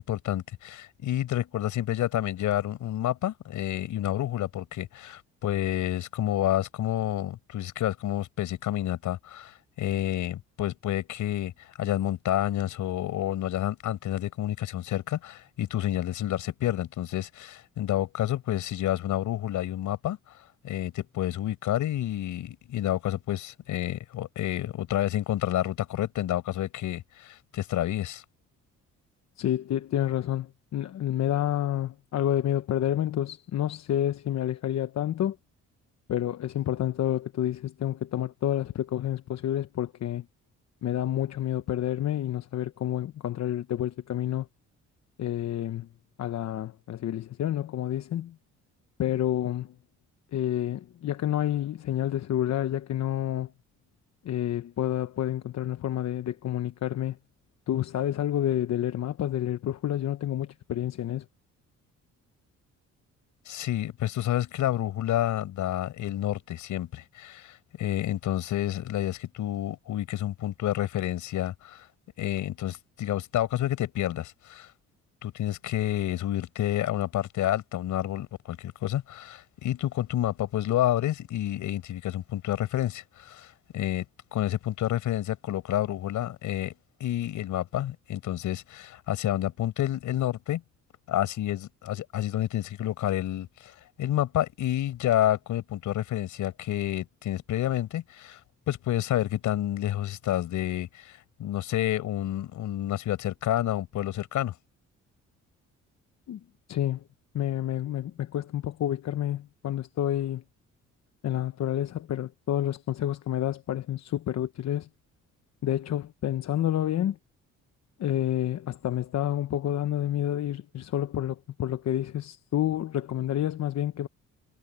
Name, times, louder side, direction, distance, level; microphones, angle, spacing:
voice 1, 0.0-20.2 20.6-28.2 63.5-71.9 72.2-74.7 75.2-84.0 84.3-86.7 87.0-90.6 91.1-98.4 98.7-104.5, left 12 dB, 80° left, 5.7 m, -29 dB
voice 2, 29.4-35.4 36.1-40.2 40.8-44.5 45.2-45.9 46.2-48.3 49.0-49.7 50.3-53.5 54.2-57.2 57.7-61.2 106.3-106.4 106.7-107.0 107.3-110.4 111.2-114.9 115.6-117.2 118.0-124.1, left 11 dB, 60° left, 1.0 m, -29 dB
cardioid pair, 90°, 30 cm